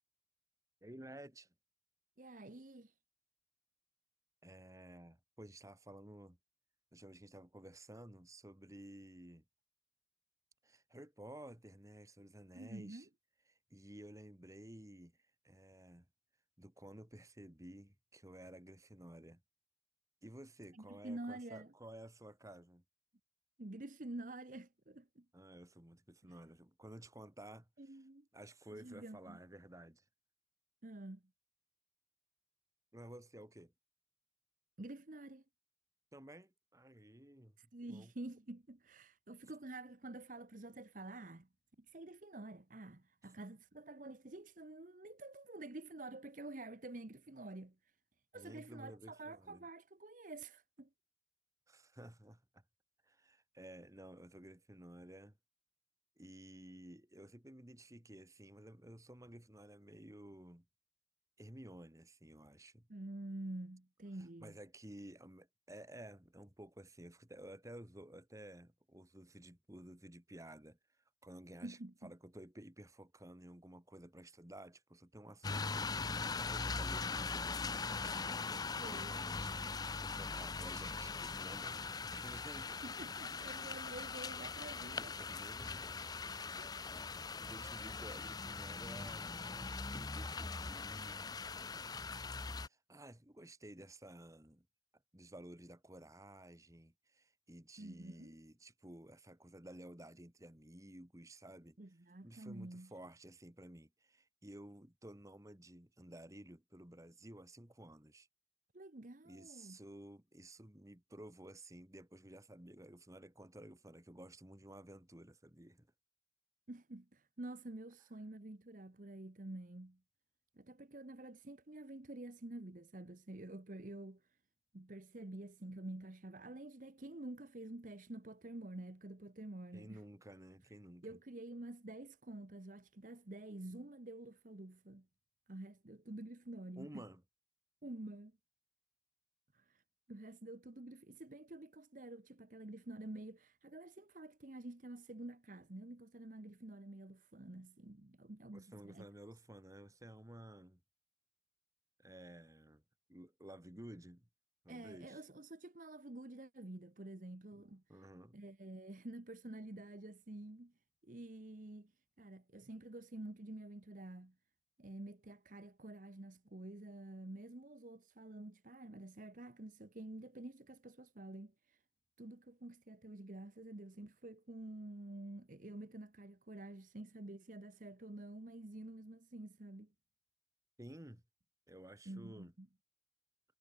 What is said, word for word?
E aí, Leti, E aí? é... pô, a gente tava falando, na última vez que a gente tava conversando sobre Harry Potter, né, sobre os Anéis, Uhum. e eu lembrei, é, do quando eu percebi que eu era Grifinória. E você, qual é, qual é, a sua- Grifinória, qual é a sua casa? Grifinória. Ah, eu sou muito Grifinória. Quando eu te contar Hum, as coisas, você vai Diga falar, é mais. verdade. Ah, Mas você é o quê? Grifinória. Também? Aí, bom. Sim. Eu fico com raiva que quando eu falo pros outros, ele fala: Ah, isso é Grifinória. Ah, a casa dos protagonistas. Gente, não- nem todo mundo é Grifinória, porque o Harry também é Grifinória. Eu sou Nem todo mundo Grifinória, é eu sou a maior Grifinória. covarde que eu conheço. É, não, eu sou Grifinória. E eu sempre me identifiquei assim, mas eu, eu sou uma Grifinória meio Hermione, assim, eu acho. Hum, Mas entendi. é que é, é, é um pouco assim, eu, fico até, eu até uso, eu até uso isso de, uso isso de piada. Quando alguém acha, fala que eu tô hiper, hiperfocando em alguma coisa pra estudar, tipo, se eu tenho um assunto que eu vou fazer muito específico, Sei. eu tô focado. Por exemplo, esse ano, você não entende? Hermione veio já pra Você vir. percebe? Eu descobri que a Grifinória me decidi. Ah, eu gostei dessa dos valores da coragem e Uhum. de, tipo, essa coisa da lealdade entre amigos, sabe? Me foi muito Exatamente. forte assim pra mim. E eu tô nômade andarilho pelo Brasil há cinco anos. Legal. Isso, isso me provou assim, depois que eu já sabia que a Grifinória, quanto era a Grifinória, que eu gosto muito de uma aventura, sabia? Nossa, meu sonho é me aventurar por aí também. Até porque eu, na verdade, sempre me aventurei assim na vida, sabe? Assim, eu, eu, eu percebi, assim, que eu me encaixava. Além de, né, quem nunca fez um teste no Pottermore, na época do Pottermore, Quem né? nunca, né? Quem Eu nunca? criei umas dez contas. Eu acho que das dez uma deu Lufa-Lufa. O resto deu tudo Grifinória. Uma. Uma. O resto deu tudo Grifinória. E se bem que eu me considero, tipo, aquela Grifinória meio... A galera sempre fala que tem, a gente tem uma segunda casa, né? Eu me considero uma Grifinória meio lufana, assim, em alguns Você é uma Grifinória aspectos. meio fã, né? Você é uma. É, Lovegood, É, eu, talvez. sou eu sou tipo uma Love Good da vida, por exemplo, Uhum. é, na personalidade, assim. E, cara, eu sempre gostei muito de me aventurar, é, meter a cara e a coragem nas coisas, mesmo os outros falando, tipo, ah, não vai dar certo, ah, que não sei o quê, independente do que as pessoas falem. Tudo que eu conquistei até hoje, graças a Deus, sempre foi com eu metendo a cara e a coragem, sem saber se ia dar certo ou não, mas indo mesmo assim, sabe? Sim, eu acho. Uhum.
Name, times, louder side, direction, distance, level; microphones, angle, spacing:
voice 1, 0.8-1.5 4.4-6.4 6.9-9.4 10.6-13.1 13.5-15.2 15.4-16.1 16.6-19.4 20.2-22.8 25.3-28.0 28.3-30.0 32.9-33.7 36.1-37.6 37.9-38.1 43.2-43.3 48.3-49.6 51.7-52.6 53.0-55.3 56.2-60.7 61.4-62.9 64.2-70.8 71.2-75.9 76.4-79.7 80.0-82.8 84.5-86.8 87.4-91.3 92.4-94.7 95.1-101.8 102.2-108.3 109.2-115.9 129.7-131.2 136.8-137.2 148.5-150.8 152.0-152.8 153.1-154.3 154.6-155.2 157.5-158.4 180.8-181.2 181.7-182.5, right 1 dB, 20° right, 1.9 m, -54 dB
voice 2, 2.2-2.9 12.5-13.1 20.7-21.7 23.6-25.3 27.8-28.3 28.7-29.4 30.8-31.2 34.8-35.4 37.6-41.5 41.8-47.8 48.3-50.9 62.9-64.6 71.6-72.1 78.8-79.2 79.6-79.7 82.8-85.1 86.3-86.8 97.8-98.3 101.8-102.9 108.7-109.8 116.7-120.0 120.5-124.2 124.7-130.0 131.0-135.1 135.5-137.0 137.8-138.4 139.5-139.8 140.1-149.1 154.7-157.8 158.3-160.7 161.0-161.9 162.2-164.3 164.8-171.8 172.2-179.9 182.0-182.7, right 2 dB, 50° right, 1.1 m, -49 dB
sound 1, 75.4-92.7, left 4 dB, 20° left, 0.6 m, -41 dB
head